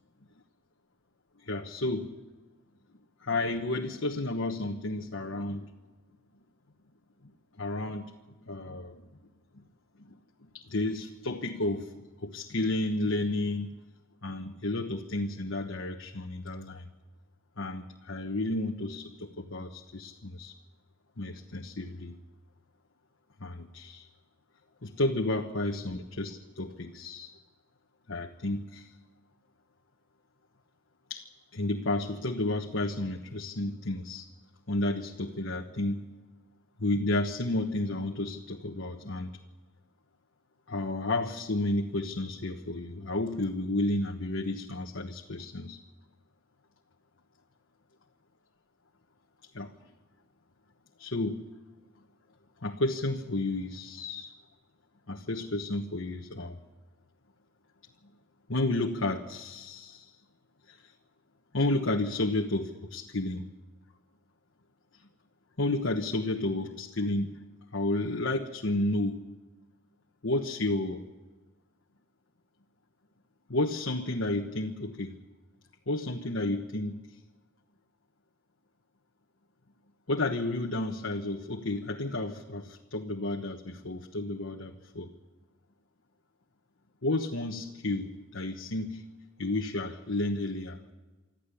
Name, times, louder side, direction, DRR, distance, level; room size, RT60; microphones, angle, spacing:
voice 1, 1.4-2.1 3.2-5.7 7.6-8.1 8.5-9.0 10.0-10.2 10.5-13.7 14.2-16.9 17.6-20.5 21.2-22.1 23.4-24.1 24.8-27.3 28.1-28.9 31.1-31.2 31.5-34.2 34.7-36.1 36.8-39.3 40.7-45.8 49.5-49.7 51.0-51.4 52.6-54.3 55.1-56.6 58.5-60.1 60.7-60.8 61.5-63.5 65.6-67.4 67.7-69.2 70.2-71.0 73.5-75.2 75.9-77.0 80.1-85.1 87.0-89.0 89.4-90.9, left 2 dB, 70° left, 1 dB, 1.2 m, -31 dB
26.0 x 13.5 x 8.5 m, 1.2 s
head